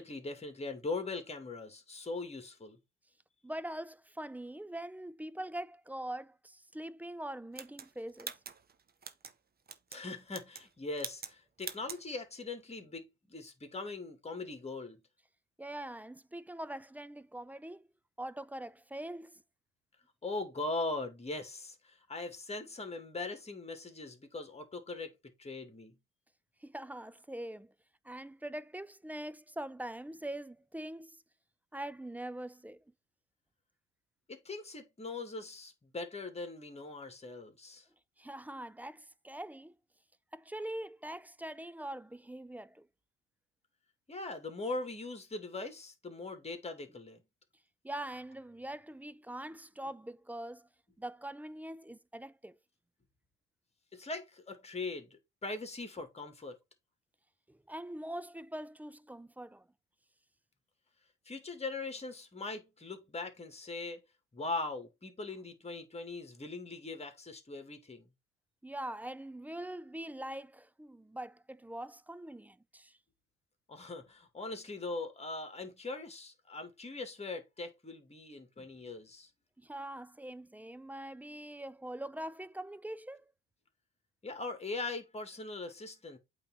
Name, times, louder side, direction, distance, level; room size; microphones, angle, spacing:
voice 1, 0.0-2.8 9.9-15.0 20.2-25.1 25.4-26.0 34.3-37.9 44.1-47.2 53.9-56.6 61.3-64.0 64.3-68.1 73.7-79.3 84.2-86.2, left 3 dB, 20° left, 2.4 m, -41 dB
voice 2, 3.4-8.3 15.6-17.9 18.2-19.4 26.6-27.7 28.0-31.2 31.7-32.8 38.2-39.8 40.3-42.9 47.8-50.7 51.0-52.6 57.5-59.6 68.6-73.0 79.6-83.3, right 1 dB, 5° right, 0.4 m, -43 dB
sound 1, 7.6-9.3 9.7-10.0 10.3-10.7 11.0-11.3 11.6-12.0, right 6 dB, 25° right, 1.1 m, -44 dB
8.5 x 3.8 x 4.5 m
hypercardioid pair, 60°, 34 cm